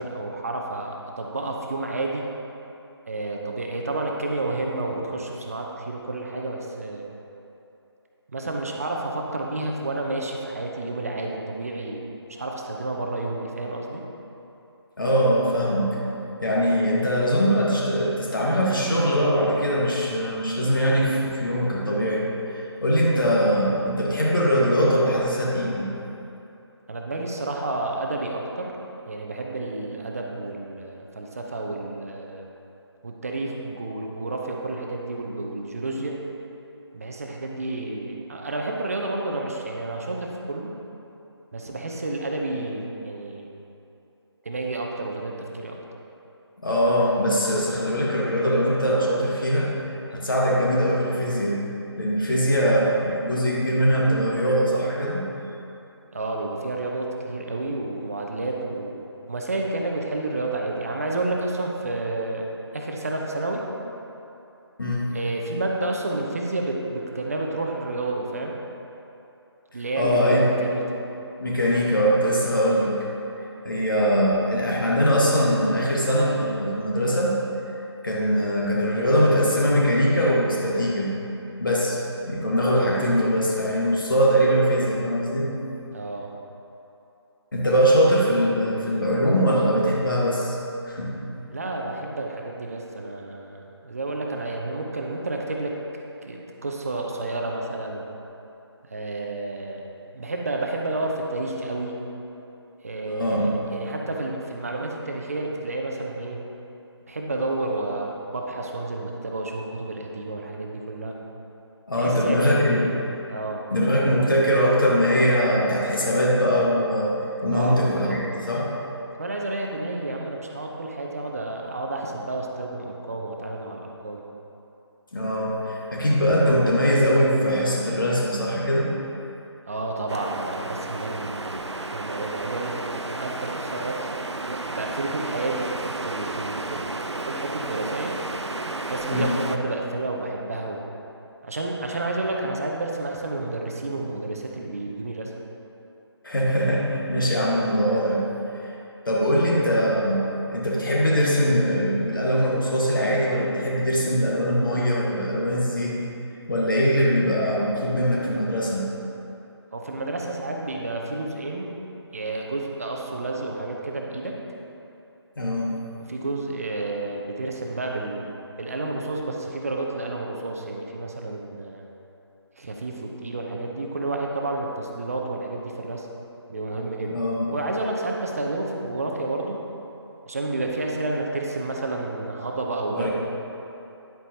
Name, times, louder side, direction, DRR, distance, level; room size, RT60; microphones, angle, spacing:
voice 1, 0.0-2.2 3.1-7.1 8.3-12.0 12.3-14.0 26.9-28.7 29.1-32.5 33.0-36.2 36.9-40.7 41.5-43.5 44.4-45.8 56.1-59.0 59.3-62.5 62.7-63.6 65.1-68.5 69.7-70.8 85.9-86.3 91.5-95.7 96.2-98.0 98.9-99.9 100.1-102.0 102.8-106.4 107.1-111.1 112.0-112.9 113.3-113.8 117.5-118.2 119.2-124.2 129.7-134.1 134.5-136.9 137.3-138.2 138.9-140.8 141.4-145.3 159.7-161.8 162.1-164.3 166.1-168.3 168.6-171.8 172.6-176.1 176.5-177.2 177.5-179.6 180.3-183.1, right 2 dB, 35° right, 0 dB, 0.8 m, -30 dB
voice 2, 15.0-16.0 16.4-22.2 22.8-25.9 46.6-49.7 50.1-51.6 52.0-55.3 64.8-65.0 70.0-70.5 71.4-72.9 73.6-77.4 78.0-81.1 81.6-85.5 87.5-90.6 90.8-91.2 103.1-103.6 111.9-112.8 113.7-117.1 117.4-118.7 125.1-129.0 139.1-139.4 146.2-148.2 149.0-150.2 150.5-156.0 156.5-158.9 165.4-165.7 177.1-177.5 182.9-183.1, equal, 50° left, -4 dB, 1.5 m, -22 dB
sound 1, 130.1-139.6, right 2 dB, 80° right, 0.6 m, -32 dB
10.5 x 7.9 x 2.8 m, 2.9 s
figure-of-eight pair, 160°, 14 cm